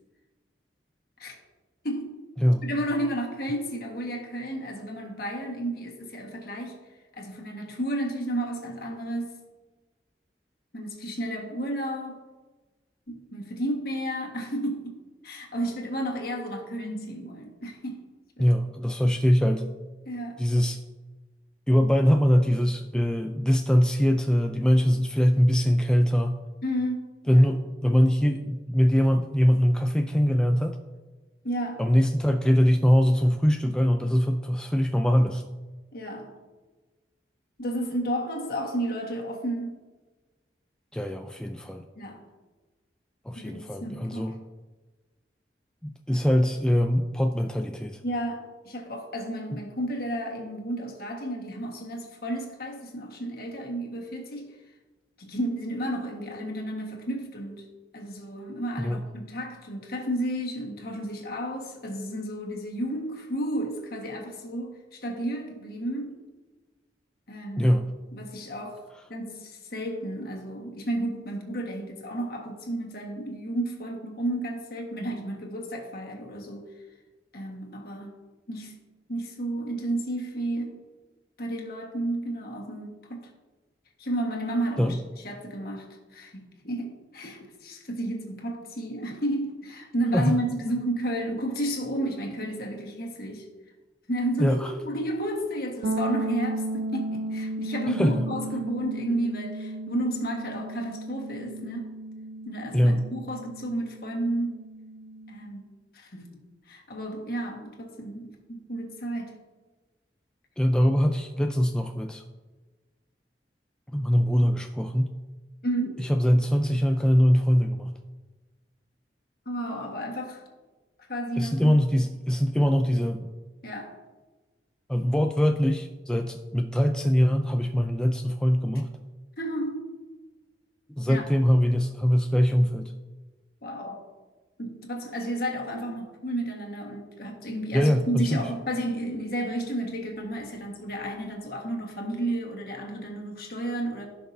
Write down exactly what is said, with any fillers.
Ich Ja. bin immer noch nicht mal nach Köln ziehen, obwohl ja Köln, also wenn man Bayern irgendwie ist, ist ja im Vergleich, also von der Natur natürlich nochmal was ganz anderes. Man ist viel schneller im Urlaub, man verdient mehr. Aber ich würde immer noch eher so nach Köln ziehen wollen. Ich würde, Ja, das verstehe ich halt. ja, Dieses, über Bayern hat man halt dieses äh, distanzierte, die Menschen sind vielleicht ein bisschen kälter. mhm, Wenn, ja, du, wenn man hier mit jemand, jemandem im Café kennengelernt hat, ja, am nächsten Tag lädt er dich nach Hause zum Frühstück ein und das ist was völlig Normales. ja. Das ist in Dortmund ist auch, sind die Leute offen. Ja, ja, auf jeden Fall. Ja, Auf jeden jetzt, Fall. Also ist halt ähm, Pott-Mentalität. ja, ich habe auch, also mein, mein Kumpel, der da eben wohnt aus Ratingen, die haben auch so einen ganzen Freundeskreis, die sind auch schon älter, irgendwie über vierzig. Die gehen, sind immer noch irgendwie alle miteinander verknüpft und also so haben immer alle Ja, noch Kontakt und treffen sich und tauschen sich aus. Also es sind so, diese Jugendcrew ist quasi einfach so stabil geblieben, ähm, ja, was ich auch ganz selten, also ich meine, gut, mein Bruder, der hängt jetzt auch noch ab und zu mit seinen Jugendfreunden rum, ganz selten, wenn da jemand Geburtstag feiert oder so. Ähm, aber nicht, nicht so intensiv wie bei den Leuten, genau, aus dem Pott. Ich habe mal, meine Mama hat immer da, Scherze gemacht, dass ich, dass ich jetzt zum Pott ziehe. Und dann war sie mal zu Besuch in Köln und guckt sich so um. Ich meine, Köln ist ja wirklich hässlich. Und dann so, ja, wo hier wohnst du jetzt? Es war auch noch Herbst. Und ich habe nicht im Hochhaus gewohnt irgendwie, weil Wohnungsmarkt halt auch Katastrophe ist, ne? Und da erstmal ja. ins Hochhaus gezogen mit Freunden. Ähm, aber ja, trotzdem eine coole Zeit. Ja, darüber hatte ich letztens noch mit, mit meinem Bruder gesprochen. Mhm. Ich habe seit zwanzig Jahren keine neuen Freunde gemacht. Aber, aber einfach quasi Es sind immer noch, dann, dies, es sind immer noch diese, ja, also wortwörtlich, seit mit dreizehn Jahren habe ich meinen letzten Freund gemacht. ja, Seitdem haben wir das, haben wir das gleiche Umfeld. wow. Und trotzdem, also ihr seid auch einfach noch cool miteinander und habt irgendwie, Ja, also ja, sich ja natürlich. auch quasi in, in dieselbe Richtung entwickelt. Manchmal ist ja dann so der eine dann so auch nur noch Familie oder der andere dann nur noch Steuern oder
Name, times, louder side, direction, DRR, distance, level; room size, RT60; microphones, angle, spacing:
voice 1, 1.8-2.2 2.6-6.8 7.2-9.3 10.7-12.2 13.1-15.0 15.2-18.0 18.4-18.5 20.0-20.4 26.6-27.5 31.4-31.8 35.9-36.3 37.6-39.8 41.9-42.2 43.3-44.3 48.0-54.5 55.2-57.6 57.9-66.2 67.3-67.7 68.1-68.8 69.1-76.7 77.3-78.2 78.5-78.8 79.1-80.8 81.4-83.3 84.0-85.0 85.2-93.5 94.1-101.9 102.4-104.6 105.3-105.6 105.9-109.4 115.6-116.0 119.4-120.4 121.1-121.8 123.6-123.9 129.4-129.9 131.1-131.3 133.6-134.0 134.6-144.1, right 1 dB, 55° left, 1 dB, 1.6 m, -32 dB
voice 2, 18.4-19.7 20.4-20.8 21.7-26.4 27.3-30.8 31.8-35.4 40.9-41.8 43.3-44.4 45.8-48.0 58.8-59.1 67.6-67.9 84.8-85.0 90.1-90.3 94.4-94.7 98.0-98.2 102.7-103.1 110.6-112.2 113.9-115.1 116.0-117.9 121.4-123.3 124.9-128.9 131.0-132.9 137.7-138.4, equal, 5° left, 4 dB, 0.3 m, -22 dB
sound 1, 95.8-105.5, right 1 dB, 70° right, 0.6 m, -34 dB
15.0 x 5.9 x 2.7 m, 1.2 s
head